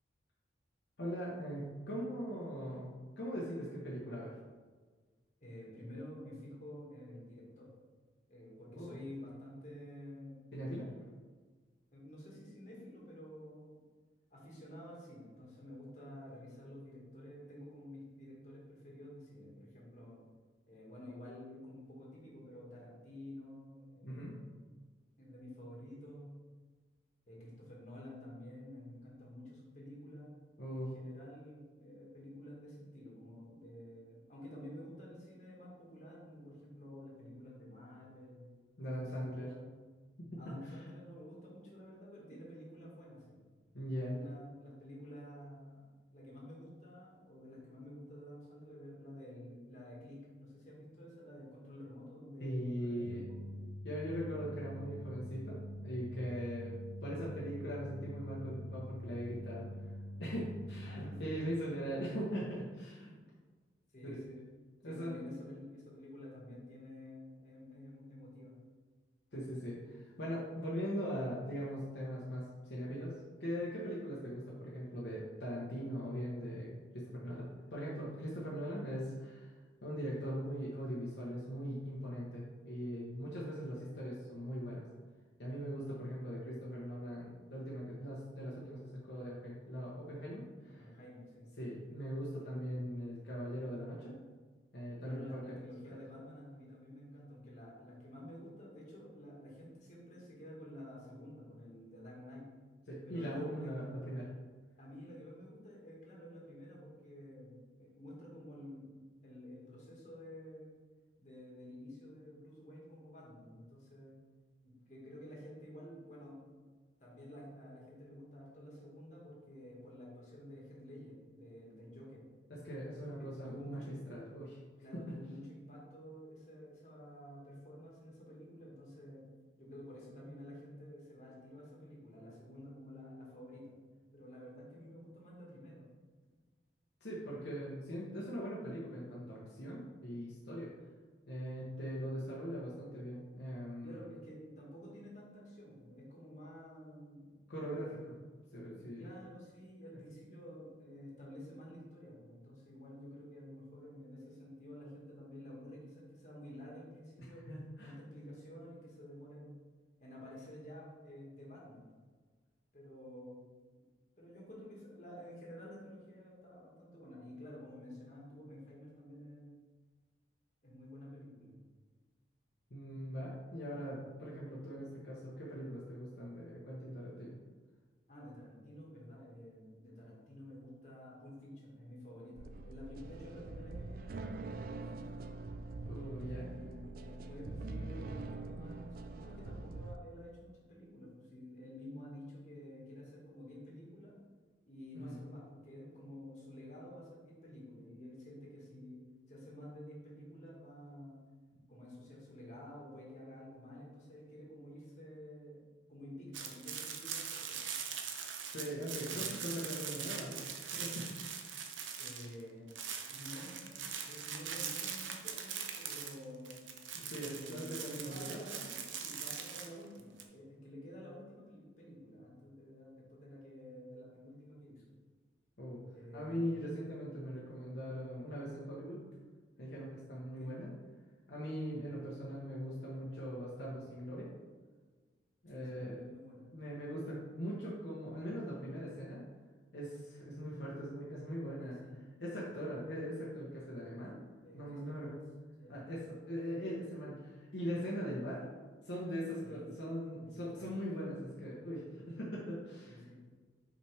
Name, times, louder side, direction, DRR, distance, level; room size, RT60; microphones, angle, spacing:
voice 1, 1.0-2.9 3.2-4.3 8.8-9.0 10.5-10.8 24.0-24.3 30.6-30.9 38.8-39.5 40.2-40.6 43.7-44.1 52.4-53.2 53.8-56.7 57.0-59.7 60.2-63.1 64.8-65.1 69.3-73.1 73.4-77.4 77.7-79.5 79.8-84.8 85.4-88.8 89.1-90.8 91.6-94.2 94.7-95.4 102.9-104.3 122.5-124.6 137.0-140.7 141.3-144.0 147.5-148.0 148.5-149.1 157.5-157.9 172.7-177.3 185.8-186.5 194.9-195.2 208.5-210.4 210.7-211.2 216.9-218.4 225.6-225.8 226.1-229.0 229.6-230.7 231.3-234.3 235.4-236.0 236.5-239.2 239.7-241.8 242.2-244.2 244.5-245.1 245.7-248.5 248.8-253.0, equal, 65° left, -6 dB, 1.0 m, -41 dB
voice 2, 5.4-7.7 8.3-10.4 10.6-11.2 11.9-13.8 14.3-20.2 20.7-24.6 25.2-26.3 27.3-30.3 30.7-38.5 39.0-39.7 40.4-43.4 44.0-45.9 46.1-53.4 60.8-61.3 63.0-63.1 63.9-64.4 64.8-68.6 90.8-91.5 92.7-92.8 95.0-102.5 103.0-103.7 104.8-108.9 109.2-110.8 111.2-114.1 114.9-116.5 117.0-122.2 123.2-124.0 124.8-129.2 129.6-133.7 134.1-135.9 143.8-147.4 148.7-157.5 157.8-159.5 160.0-161.9 162.7-163.5 164.2-169.6 170.6-171.5 178.1-185.2 186.2-194.2 194.6-199.0 199.3-201.2 201.7-205.6 205.9-207.6 209.0-209.4 212.0-212.7 213.0-216.6 217.4-224.8 225.9-226.6 230.4-230.5 235.5-236.5 241.6-241.9 244.4-245.2 245.6-245.8 249.4-249.8 250.1-250.7 252.8-253.2, left 1 dB, 40° left, -4 dB, 1.7 m, -51 dB
sound 1, 53.0-61.4, equal, 85° left, 0.4 m, -45 dB
sound 2, 182.4-190.0, right 2 dB, 50° right, 0.3 m, -44 dB
sound 3, 206.3-212.4 212.7-220.2, right 7 dB, 90° right, 0.7 m, -42 dB
5.6 x 5.0 x 3.3 m, 1.4 s
head